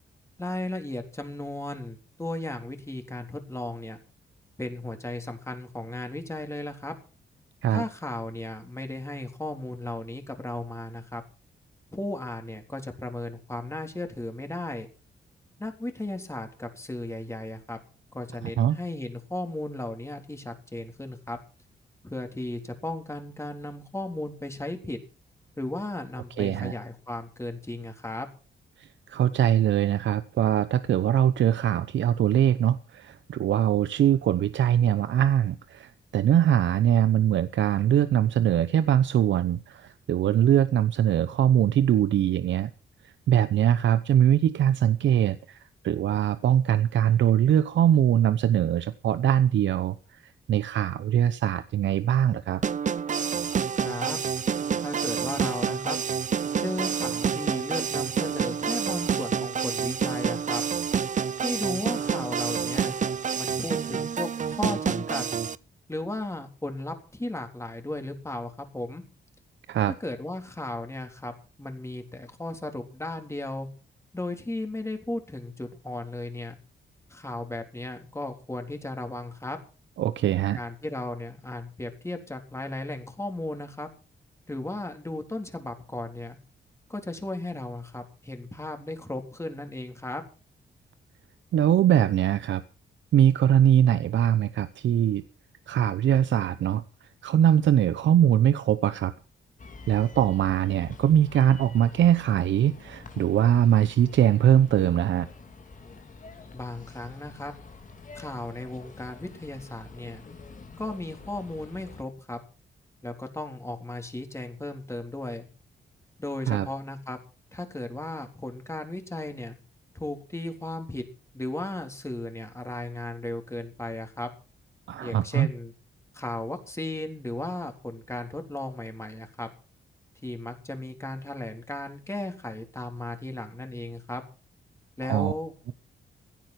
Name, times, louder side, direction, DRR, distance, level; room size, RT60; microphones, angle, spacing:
voice 1, 0.4-4.0 4.6-6.9 7.7-11.2 11.9-14.9 15.6-17.8 18.1-21.4 22.0-25.0 25.6-28.3 53.7-54.2 54.7-56.0 56.6-60.6 61.4-63.0 63.4-65.2 65.9-69.0 69.9-71.3 71.6-73.7 74.1-76.6 77.1-79.6 80.6-83.9 84.5-86.4 86.9-90.2 106.5-107.5 108.1-110.2 110.8-112.4 113.0-115.5 116.2-117.2 117.5-119.6 119.9-121.0 121.3-124.3 125.0-125.7 126.1-129.5 130.2-134.2 135.0-135.7, left 2 dB, 15° left, 5 dB, 3.6 m, -35 dB
voice 2, 18.4-18.8 26.4-26.7 28.8-42.7 43.0-52.6 69.7-69.9 80.0-80.6 91.5-92.6 93.1-95.2 95.7-96.8 97.2-99.1 99.9-105.3 116.5-116.7 124.9-125.5 135.0-135.3, right 10 dB, 80° right, 14 dB, 0.8 m, -22 dB
sound 1, 52.6-65.6, right 7 dB, 40° right, 0.6 m, -28 dB
sound 2, 99.6-112.0, left 4 dB, 45° left, 2.5 m, -47 dB
16.5 x 10.5 x 6.0 m, 0.36 s
cardioid pair, 80°, 19 cm